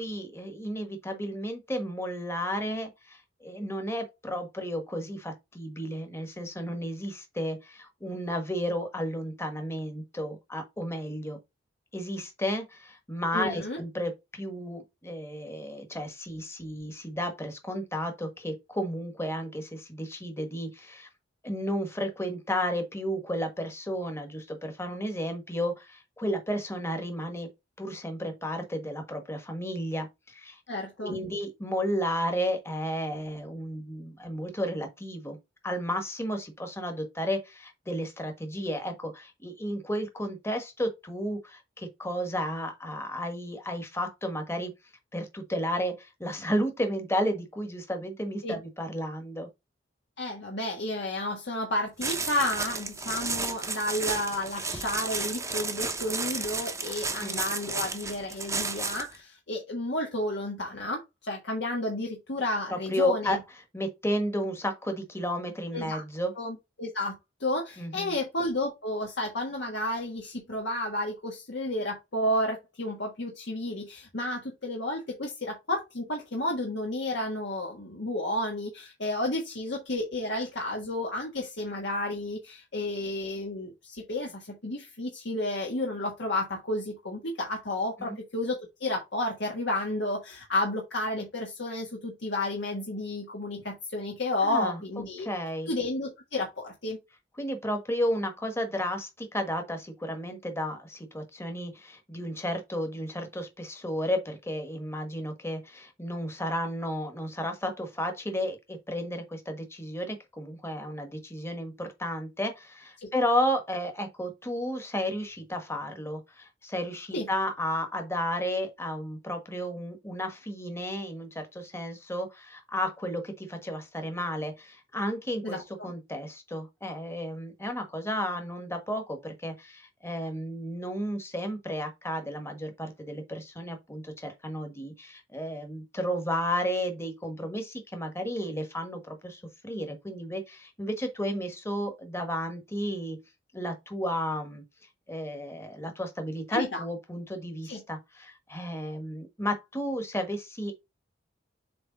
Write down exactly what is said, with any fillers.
Qui, ehm, inevitabilmente mollare, ehm, non è proprio così fattibile, nel senso non esiste un vero allontanamento, a o meglio esiste, ma è Mh-mh. sempre più ehm, cioè si si si dà per scontato che comunque, anche se si decide di non frequentare più quella persona, giusto per fare un esempio, quella persona rimane pur sempre parte della propria famiglia. Certo. Quindi mollare è un è molto relativo. Al massimo si possono adottare delle strategie. Ecco, i in quel contesto tu che cosa ha hai hai fatto magari per tutelare la salute mentale di cui giustamente mi Sì. stavi parlando? Eh vabbè, io e a sono partita diciamo dal lasciare il cosiddetto nido e andando a vivere via e molto lontana, cioè cambiando addirittura Proprio regione. a mettendo un sacco di chilometri in mezzo? Esatto, esatto. Mh-mh. E poi dopo, sai, quando magari si provava a ricostruire dei rapporti un po' più civili, ma tutte le volte questi rapporti in qualche modo non erano buoni, ehm, ho deciso che era il caso, anche se magari, ehm, si pensa sia più difficile, io non l'ho trovata così complicata, ho Mh. proprio chiuso tutti i rapporti, arrivando a bloccare le persone su tutti i vari mezzi di comunicazione che ho, Ah, quindi okay. chiudendo tutti i rapporti. Quindi proprio una cosa drastica data sicuramente da situazioni di un certo di un certo spessore, perché immagino che non saranno non sarà stato facile, ehm, prendere questa decisione che comunque è una decisione importante, Sì. però, ehm, ecco tu sei riuscita a farlo. Sei Sì. riuscita a a dare a un proprio un una fine, in un certo senso, a quello che ti faceva stare male, anche in questo Esatto. contesto. Ehm, è una cosa non da poco perché, ehm, non sempre accade, la maggior parte delle persone appunto cercano di, ehm, trovare dei compromessi che magari le fanno proprio soffrire. Quindi inve invece tu hai messo davanti la tua mhmm, ehm, la tua stabilità, il Verità. tuo punto di Sì. vista. Ehm, ma tu se avessi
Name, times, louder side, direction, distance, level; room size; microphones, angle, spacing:
voice 1, 0.0-11.4 11.9-21.1 21.4-27.5 27.8-30.6 31.0-35.4 35.6-44.7 45.1-49.5 57.2-57.4 62.7-63.4 63.7-66.3 67.8-68.2 88.0-88.2 94.4-94.8 95.2-95.7 97.4-143.2 143.5-144.6 145.1-150.7, equal, 15° left, 1.4 m, -33 dB
voice 2, 13.3-13.8 30.7-31.2 48.4-48.6 50.2-63.4 65.7-66.0 66.4-95.3 95.7-97.0 113.0-113.1 117.1-117.3 125.4-125.9 146.5-146.8 147.7-147.8, left 1 dB, 70° left, 1.5 m, -31 dB
sound 1, 52.0-59.2, right 4 dB, 15° right, 0.9 m, -33 dB
7.7 x 3.4 x 3.9 m
head